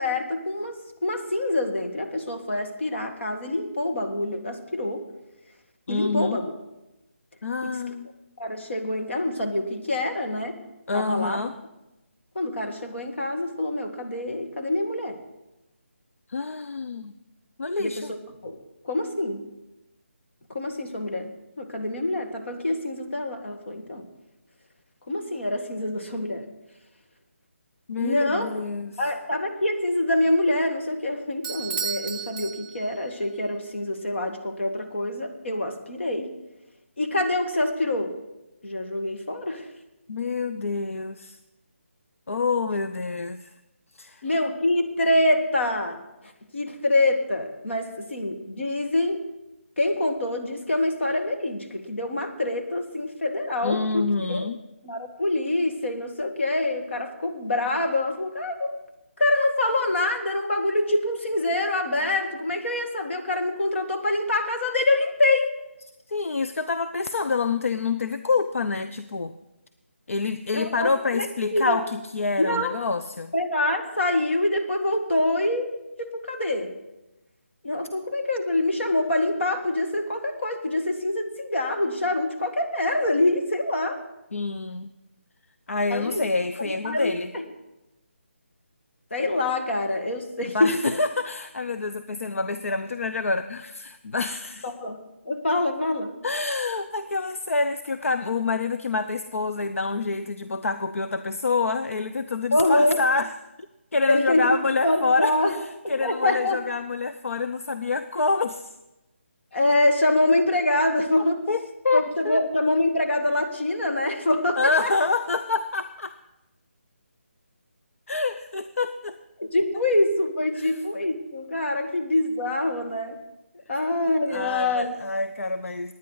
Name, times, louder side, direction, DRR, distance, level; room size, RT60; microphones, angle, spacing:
voice 1, 0.0-5.1 5.9-6.5 7.6-7.8 8.4-10.6 10.9-11.4 12.3-15.2 17.8-18.1 18.4-18.6 18.8-19.4 20.5-21.3 21.6-24.0 25.1-26.5 28.0-28.5 29.0-36.3 37.0-38.2 38.6-39.7 44.2-46.0 46.5-49.2 49.8-54.5 54.8-58.8 59.2-65.5 70.5-71.3 71.5-71.8 72.4-72.8 73.3-75.7 76.0-76.7 77.6-84.0 85.9-86.3 86.6-87.4 89.1-90.8 94.6-96.2 102.5-103.0 104.1-104.5 104.8-105.6 105.8-106.6 109.5-111.4 111.9-114.9 119.4-123.2 123.7-125.0, left 2 dB, 60° left, 5 dB, 1.7 m, -25 dB
voice 2, 5.9-6.4 7.4-8.1 10.9-11.5 16.3-17.1 17.6-18.1 27.9-29.0 40.1-41.4 42.3-43.5 43.9-44.2 53.6-54.6 66.1-69.3 70.1-73.3 84.3-84.9 85.7-87.3 90.5-94.7 96.2-103.3 103.9-105.3 105.9-108.7 111.5-112.4 114.6-116.1 118.1-119.2 120.5-120.7 124.3-125.9, left 4 dB, 75° left, 10 dB, 0.6 m, -27 dB
Bell / Doorbell, 31.4-33.1, right 7 dB, 35° right, 0.4 m, -33 dB
19.0 x 9.7 x 3.9 m, 0.95 s
hypercardioid pair, 175°, 7 cm